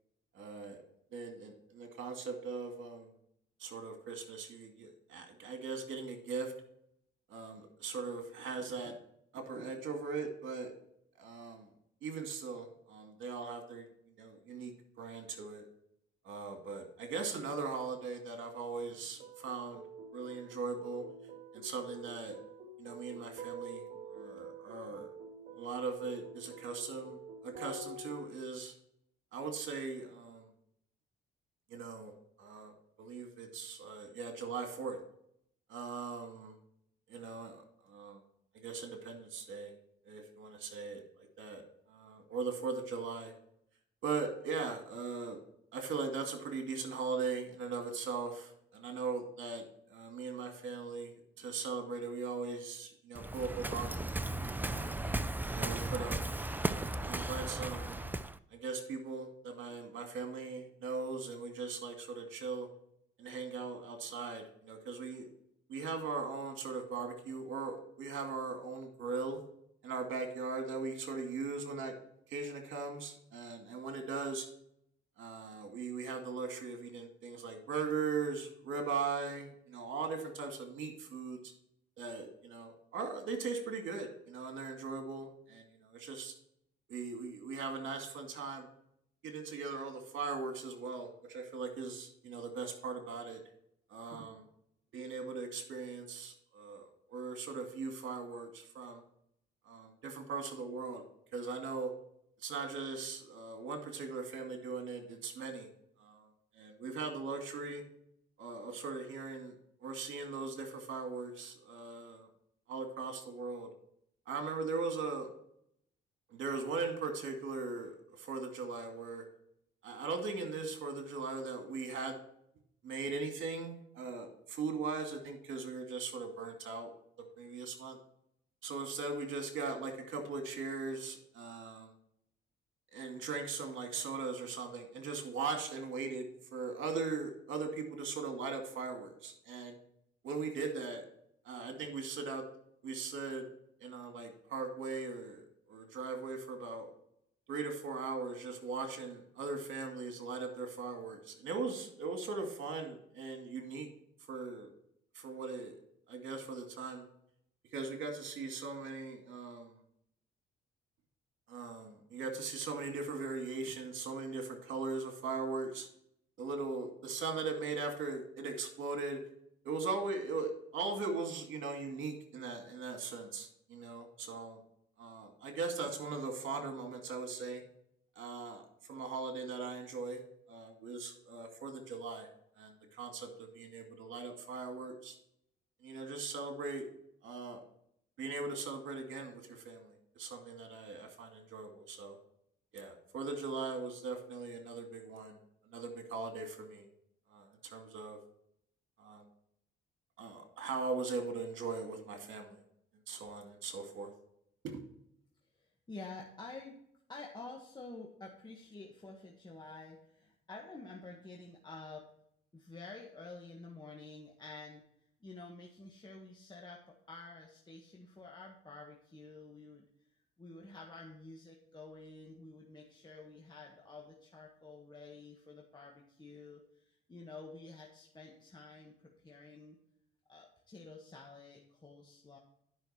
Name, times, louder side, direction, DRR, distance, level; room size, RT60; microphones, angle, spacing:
voice 1, 0.3-0.8 1.1-3.1 3.6-6.5 7.3-8.9 9.3-10.7 11.2-11.7 12.0-13.9 14.2-15.7 16.2-19.8 20.1-21.0 21.5-22.4 22.8-25.1 25.5-27.2 27.4-28.7 29.3-30.5 31.7-32.1 32.4-32.7 33.0-35.0 35.7-36.6 37.1-38.2 38.5-39.7 40.0-41.6 41.9-43.3 44.0-45.4 45.7-54.3 54.6-55.0 55.5-56.2 56.6-58.2 58.5-62.7 63.2-65.3 65.7-69.4 69.8-71.9 72.3-74.5 75.2-81.4 82.0-86.3 86.9-88.7 89.2-93.4 93.9-94.5 94.9-99.0 99.6-101.0 101.3-101.9 102.4-105.7 106.0-107.8 108.4-112.3 112.7-113.7 114.3-115.3 116.3-119.2 119.8-122.2 122.8-126.9 127.2-128.0 128.6-132.0 132.9-139.8 140.2-141.1 141.4-142.4 142.8-143.5 143.8-146.9 147.5-153.9 154.3-154.7 155.1-155.8 156.1-157.1 157.7-159.8 161.5-165.9 166.4-169.2 169.6-174.6 175.0-177.6 178.2-180.2 180.5-182.3 182.6-185.2 185.8-186.9 187.2-187.6 188.2-192.2 192.7-195.4 195.6-196.9 197.3-198.2 199.0-199.2 200.2-202.6 203.1-204.1 204.6-204.8, right 4 dB, 75° right, 4 dB, 2.4 m, -40 dB
sound 1, 19.2-28.2, right 3 dB, 60° right, 2.6 m, -48 dB
Waves surf, 53.1-58.4, right 2 dB, 10° right, 0.5 m, -36 dB
voice 2, 205.5-206.8 207.1-212.1 212.5-214.8 215.2-219.8 220.4-229.8 230.3-232.4, left 3 dB, 20° left, -1 dB, 1.6 m, -50 dB
11.0 x 5.8 x 4.4 m, 0.71 s
cardioid pair, 90°, 20 cm